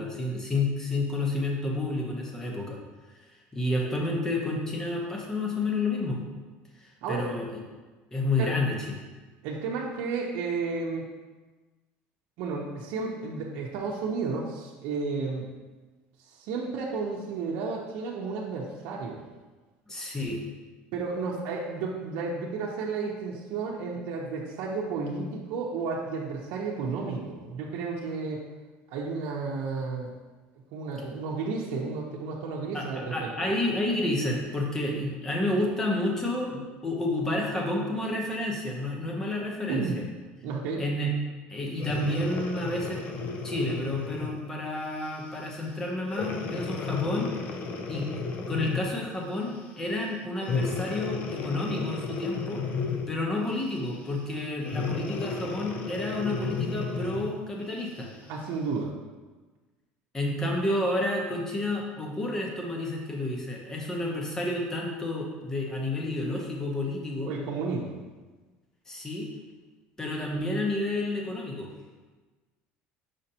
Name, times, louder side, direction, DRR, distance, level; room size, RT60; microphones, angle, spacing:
voice 1, 0.0-2.8 3.5-6.2 6.8-7.5 8.1-8.8 19.9-20.4 32.7-40.0 40.8-41.1 41.5-43.0 43.4-47.3 47.9-48.1 48.5-52.6 53.1-58.1 60.1-67.3 68.9-69.3 70.0-71.7, left 2 dB, 10° left, -1 dB, 0.9 m, -30 dB
voice 2, 9.4-11.1 12.4-15.5 16.3-19.2 20.9-28.4 28.9-30.1 30.7-33.3 39.7-40.0 40.4-40.8 58.3-58.9 67.3-67.9, right 4 dB, 65° right, -3 dB, 0.8 m, -32 dB
Breathing, 41.8-44.4 45.0-45.3 46.1-49.0 50.4-53.3 54.6-57.4 58.0-58.1, left 4 dB, 35° left, 0.5 m, -33 dB
6.4 x 5.1 x 2.9 m, 1.3 s
cardioid pair, 170°, 4 cm